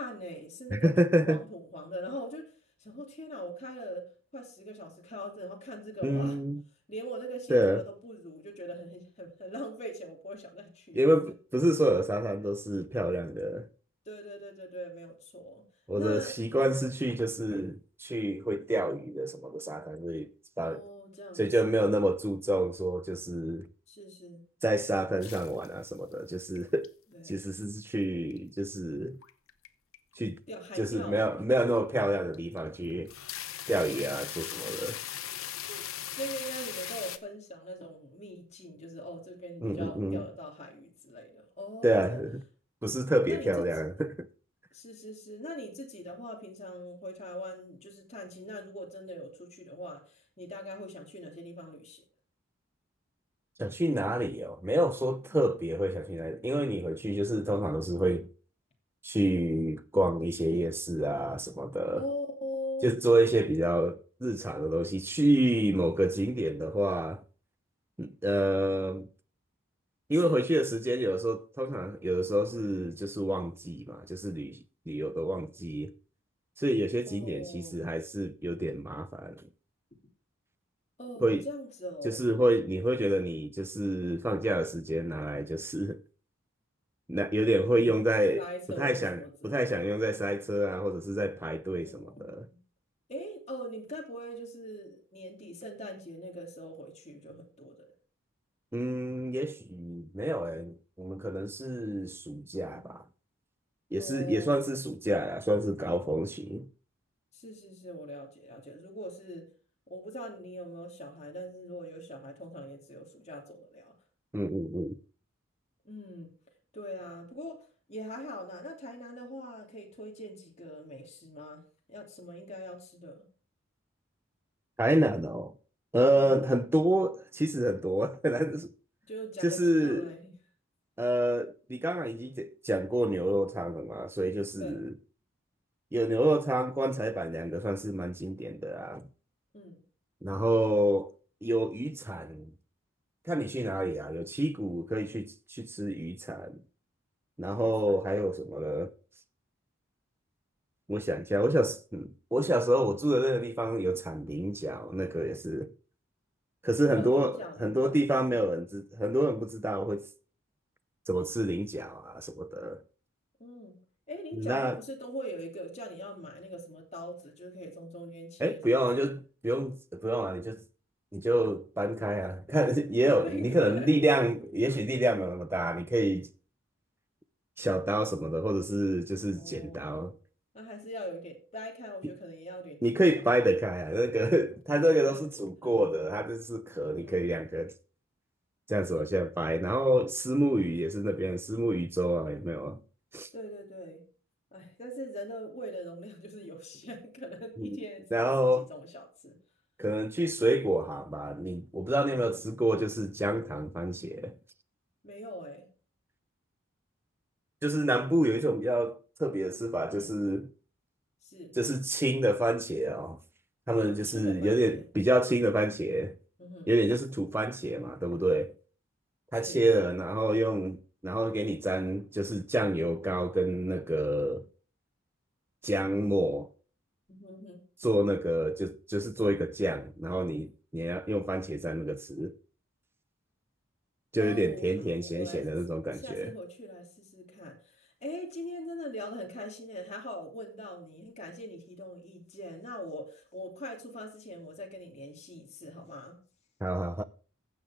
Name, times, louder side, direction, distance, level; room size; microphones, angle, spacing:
voice 1, 0.0-2.5 2.8-6.4 6.9-11.0 14.1-15.7 15.9-16.6 20.6-21.4 21.8-21.9 23.9-24.4 27.1-27.4 30.5-31.3 35.7-42.2 43.3-43.6 44.7-52.0 55.3-55.4 60.5-60.7 61.9-62.9 70.2-70.4 77.1-78.0 81.0-82.2 87.7-87.9 88.4-89.9 91.8-92.6 93.1-97.8 102.6-102.8 104.0-104.8 107.3-109.5 109.9-113.9 115.8-116.3 116.7-117.6 117.9-121.6 121.9-123.3 126.2-126.3 129.1-130.3 134.6-134.8 139.5-139.8 147.6-147.9 156.9-158.4 163.4-163.8 164.1-168.8 173.0-173.9 179.3-180.2 180.5-183.0 184.7-185.2 185.6-185.7 187.0-187.3 188.9-189.1 193.3-194.0 194.5-199.4 202.0-202.5 205.0-205.7 209.9-210.1 211.2-211.6 213.8-214.9 216.4-216.7 219.4-219.6 227.1-227.6 234.2-235.6 235.9-246.2, equal, 30° left, 3.0 m, -42 dB
voice 2, 0.7-1.4 6.0-6.6 7.5-7.8 10.9-13.7 15.9-20.3 20.6-20.8 21.3-23.7 24.6-26.9 27.2-29.2 30.2-30.4 30.8-33.1 33.7-35.0 39.6-40.3 41.8-42.4 42.8-44.3 53.6-58.3 59.0-62.0 62.8-67.2 68.0-69.1 70.1-74.6 74.9-75.9 76.6-79.4 81.2-81.5 82.0-86.0 87.1-88.4 88.8-92.5 98.7-103.0 103.9-106.7 114.3-115.0 124.8-125.5 125.9-128.7 129.4-130.1 131.0-134.9 135.9-139.1 140.2-141.1 141.4-142.5 143.3-146.6 147.4-148.9 150.9-155.7 156.6-160.1 161.1-162.8 164.3-164.8 168.4-170.6 171.1-176.3 177.6-180.1 182.8-187.7 188.7-192.8 193.1-193.3 197.6-197.8 198.1-198.7 199.8-204.3 207.6-210.5 211.5-213.2 213.7-216.1 216.7-218.5 219.3-224.4 225.6-226.5 227.8-232.3 234.1-236.3 246.6-247.0, right 1 dB, 10° right, 0.6 m, -29 dB
sound 1, 25.2-26.1 26.4-26.9 27.3-27.9 28.3-28.4 29.2-29.7 29.9-30.1 30.7-30.8 31.2-31.3 31.8-31.9 32.3-32.6 32.9-37.2, left 12 dB, 85° left, 0.9 m, -39 dB
15.5 x 7.1 x 3.7 m
head